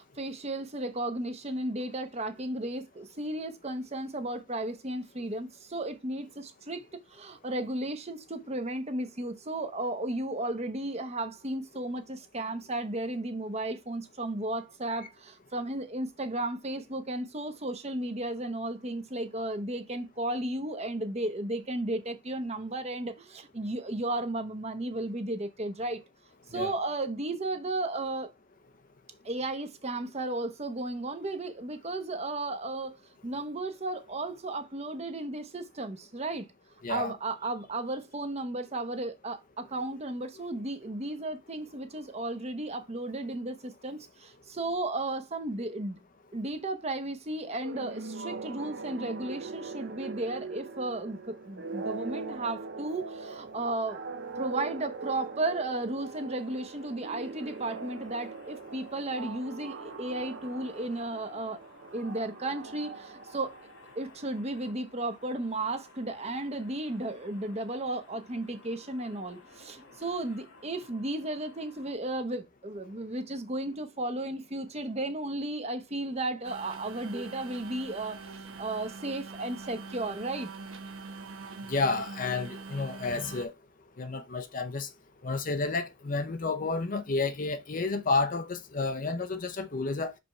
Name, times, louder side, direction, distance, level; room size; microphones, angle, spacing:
voice 1, 0.0-26.0 26.5-28.3 29.2-33.0 33.2-36.5 36.9-46.0 46.3-54.0 54.4-61.6 61.9-63.6 64.0-80.5, right 2 dB, 30° right, 0.9 m, -34 dB
sound 1, 47.6-64.0, right 4 dB, 60° right, 0.6 m, -41 dB
sound 2, 56.0-71.9, left 2 dB, 85° left, 2.3 m, -55 dB
sound 3, 76.4-83.5, right 4 dB, 85° right, 0.9 m, -44 dB
voice 2, 81.7-83.5 84.0-84.9 85.2-90.1, left 3 dB, 40° left, 0.6 m, -30 dB
5.8 x 5.1 x 3.2 m
head